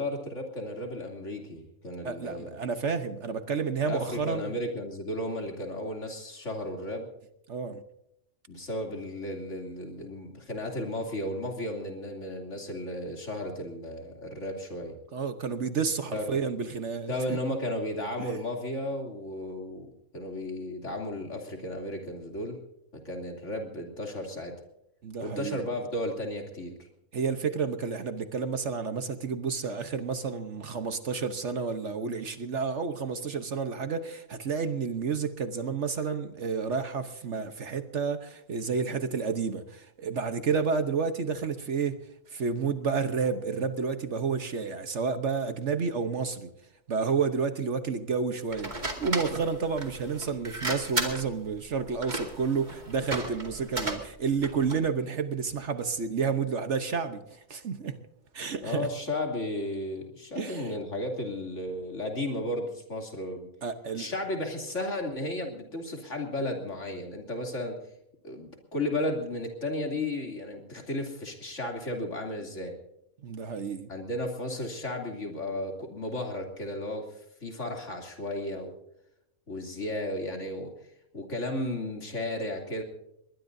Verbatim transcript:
ظهرت الراب كان الراب الامريكي، كان لا ال- لا، انا فاهم، انا بتكلم ان هي الافريكان مؤخرا. امريكانز دول هم اللي كانوا اول ناس شهروا الراب اه بسبب ال- ال- ال- ال- خناقات المافيا، والمافيا من الن- من الناس اللي شهرت ال- الراب شويه، اه كانوا بيدسوا حرفيا بسبب بالخناقات. بسبب ان هم كانوا بيدعموا المافيا وكانوا بيدعموا الافريكان امريكانز دول، فكان الراب انتشر ساعتها، ده وانتشر حقيقي. بقى في دول تانية كتير. هي الفكره لما كان احنا بنتكلم مثلا على مثلا تيجي تبص اخر مثلا خمستاشر سنه ولا اول عشرين، لا اول خمستاشر سنه ولا حاجه، هتلاقي ان الميوزك كانت زمان مثلا آه، رايحه في م- في حته زي الحتت القديمه. بعد كده بقى دلوقتي دخلت في ايه، في مود بقى الراب. الراب دلوقتي بقى هو الشائع، سواء بقى اجنبي او مصري، بقى هو دلوقتي اللي واكل الجو شويه. ومؤخرا طبعا مش هننسى ان في مصر ومعظم الشرق الاوسط كله دخلت الموسيقى اللي اللي كلنا بنحب نسمعها، بس ليها مود لوحدها، الشعبي. اه الشعبي، الشعبي من الحاجات ال- القديمة برضو في مصر. آه، ال- الشعبي بحسها ان هي بتوصف حال بلد معين، انت مثلا كل بلد من التانية دي يعني بتختلف في الش- الشعبي فيها بيبقى عامل ازاي. ده حقيقي. عندنا في مصر الشعبي بيبقى ك- مبهرج كده، اللي هو فيه فرحة شوية و- وزيادة يعني و- وكلام شارع كده.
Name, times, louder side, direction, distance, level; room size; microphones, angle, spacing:
voice 1, 0.0-2.5 3.8-7.1 8.5-14.9 16.1-16.4 17.1-22.6 22.9-24.5 25.2-26.9 58.6-63.5 63.9-67.8 68.2-72.8 73.9-78.8 79.5-80.7 81.1-82.8, left 1 dB, 55° left, 3.4 m, -34 dB
voice 2, 2.0-4.5 7.5-7.8 15.1-17.4 25.0-25.6 27.1-42.0 42.3-46.5 46.9-58.0 58.3-58.9 60.3-60.7 63.6-64.1 73.2-73.9, right 5 dB, 55° right, 1.3 m, -30 dB
sound 1, 48.5-54.9, right 2 dB, 30° right, 2.5 m, -35 dB
21.0 x 21.0 x 2.7 m
omnidirectional pair, 1.5 m